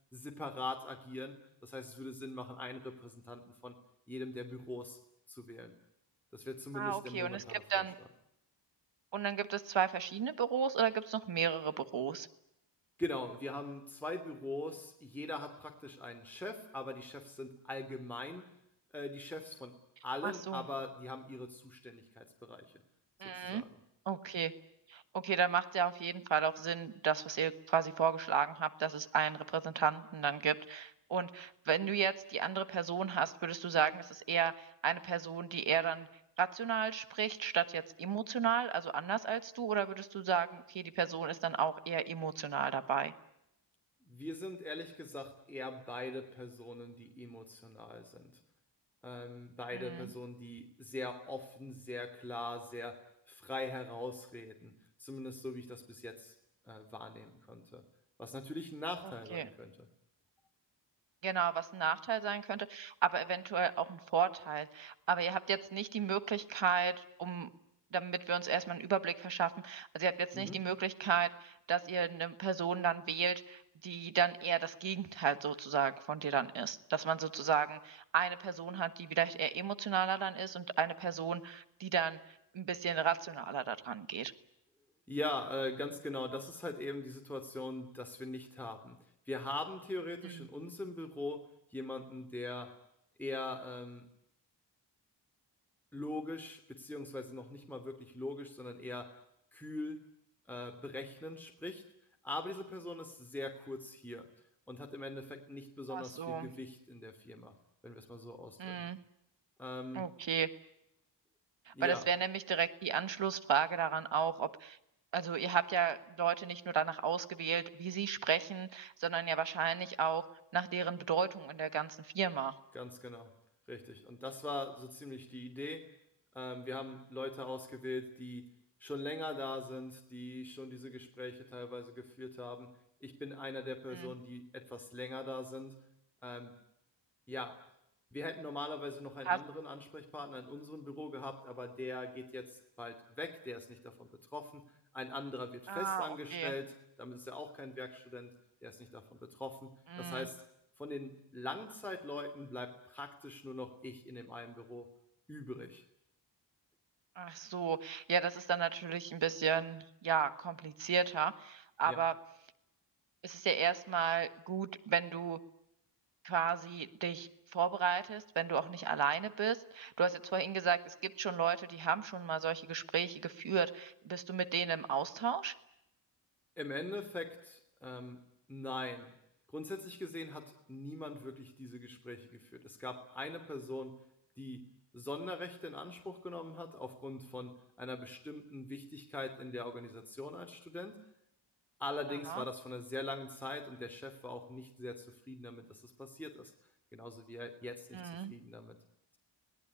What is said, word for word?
separat agieren. Das heißt, es würde Sinn machen, einen Repräsentanten von jedem der Büros zu wählen. Das wäre Ah, zumindest der okay. Und es momentane gibt dann Vorschlag. und dann gibt es zwei verschiedene Büros oder gibt's noch mehrere Büros? Genau, wir haben zwei Büros. Jeder hat praktisch einen Chef, aber die Chefs sind allgemein äh, die Chefs von Ach allen, so. aber die haben ihre Zuständigkeitsbereiche Mhm. sozusagen. Okay. Okay, dann macht ja auf jeden Fall auch Sinn, das, was ihr quasi vorgeschlagen habt, dass es einen Repräsentanten dann gibt. Und wenn du jetzt die andere Person hast, würdest du sagen, es ist eher eine Person, die eher dann rational spricht, statt jetzt emotional, also anders als du? Oder würdest du sagen, okay, die Person ist dann auch eher emotional dabei? Wir sind ehrlich gesagt eher beide Personen, die emotional sind. Ähm, beide Mhm. Personen, die sehr offen, sehr klar, sehr frei herausreden. Zumindest so, wie ich das bis jetzt äh, wahrnehmen konnte. Was natürlich ein Nachteil sein Okay. könnte. Genau, was ein Nachteil sein könnte, aber eventuell auch ein Vorteil. Aber ihr habt jetzt nicht die Möglichkeit, um damit wir uns erst mal 'n Überblick verschaffen, also, ihr habt jetzt nicht die Mhm. Möglichkeit, dass ihr eine Person dann wählt, die dann eher das Gegenteil sozusagen von dir dann ist. Dass man sozusagen eine Person hat, die vielleicht eher emotionaler dann ist und eine Person, die dann ein bisschen rationaler da dran geht. Ja, äh, ganz genau. Das ist halt eben die Situation, dass wir nicht haben. Wir haben theoretisch in Mhm. unserem Büro jemanden, der eher ähm, logisch, beziehungsweise noch nicht mal wirklich logisch, sondern eher kühl, äh, berechnend spricht. Aber diese Person ist sehr kurz hier und hat im Endeffekt nicht Ach besonders viel so. Gewicht in der Firma, wenn wir es mal so ausdrücken. Mhm. Ähm, Okay. Weil das wäre ja, nämlich direkt die Anschlussfrage daran auch, ob also ihr habt ja Leute nicht nur danach ausgewählt, wie sie sprechen, sondern ja wahrscheinlich auch nach deren Bedeutung in der ganzen Firma. ganz genau, richtig. Und das war so ziemlich die Idee. Ähm, wir haben Leute ausgewählt, die schon länger da sind, die schon diese Gespräche teilweise geführt haben. Ich bin einer der Mhm. Personen, die etwas länger da sind. Ähm, ja, wir hätten normalerweise noch einen Hast anderen Ansprechpartner in unserem Büro gehabt, aber der geht jetzt bald weg, der ist nicht davon betroffen. Ein anderer wird ah, okay. festangestellt, damit ist er auch kein Werkstudent, der ist nicht davon betroffen. Das Mhm. heißt, von den Langzeitleuten bleibt praktisch nur noch ich in dem einen Büro übrig. Ach so. Ja, das ist dann natürlich ein bisschen, ja, komplizierter, Ja, aber es ist ja erstmal gut, wenn du quasi dich vorbereitest, wenn du auch nicht alleine bist. Du hast jetzt vorhin gesagt, es gibt schon Leute, die haben schon mal solche Gespräche geführt. Bist du mit denen im Austausch? im Endeffekt, ähm, nein. Grundsätzlich gesehen hat niemand wirklich diese Gespräche geführt. Es gab eine Person, die Sonderrechte in Anspruch genommen hat, aufgrund von einer bestimmten Wichtigkeit in der Organisation als Student. Allerdings war Aha. das von einer sehr langen Zeit und der Chef war auch nicht sehr zufrieden damit, dass es passiert ist. Genauso wie er jetzt nicht Mhm. zufrieden damit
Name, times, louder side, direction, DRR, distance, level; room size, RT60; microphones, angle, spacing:
voice 1, 0.1-3.8 4.1-5.0 5.3-5.7 6.3-7.8 13.0-18.5 18.9-19.8 20.0-22.7 23.2-23.8 44.0-48.4 49.0-54.7 55.0-56.3 56.6-57.8 58.2-59.9 70.3-70.6 85.1-89.0 89.3-91.4 91.7-92.7 93.2-94.1 95.9-99.2 99.5-100.0 100.5-101.8 102.2-104.3 104.7-107.5 107.8-108.9 109.6-110.1 111.7-112.1 122.7-123.3 123.7-125.9 126.3-128.5 128.8-132.7 133.0-135.8 136.2-136.5 137.3-137.6 138.1-144.6 144.9-148.3 148.6-149.7 150.0-150.4 150.8-154.9 155.3-155.8 161.8-162.0 176.6-178.2 178.5-179.1 179.5-184.0 184.4-184.6 184.9-191.0 191.8-196.5 196.9-198.8, left 2 dB, 5° left, 3 dB, 3.0 m, -43 dB
voice 2, 6.7-7.9 9.1-12.3 20.2-20.6 23.2-23.6 24.1-24.5 24.9-36.1 36.4-43.1 49.7-50.1 59.3-59.5 61.2-67.5 67.9-82.2 82.5-84.3 90.2-90.5 105.9-106.5 108.6-109.0 109.9-110.5 111.7-114.8 115.1-120.2 120.5-122.6 133.9-134.1 139.2-139.4 145.7-146.5 149.9-150.3 157.2-162.1 163.2-165.4 166.2-175.5 192.3-192.4 197.9-198.3, right 7 dB, 80° right, 13 dB, 1.6 m, -34 dB
26.5 x 18.5 x 9.8 m, 0.80 s
wide cardioid pair, 135°, 44 cm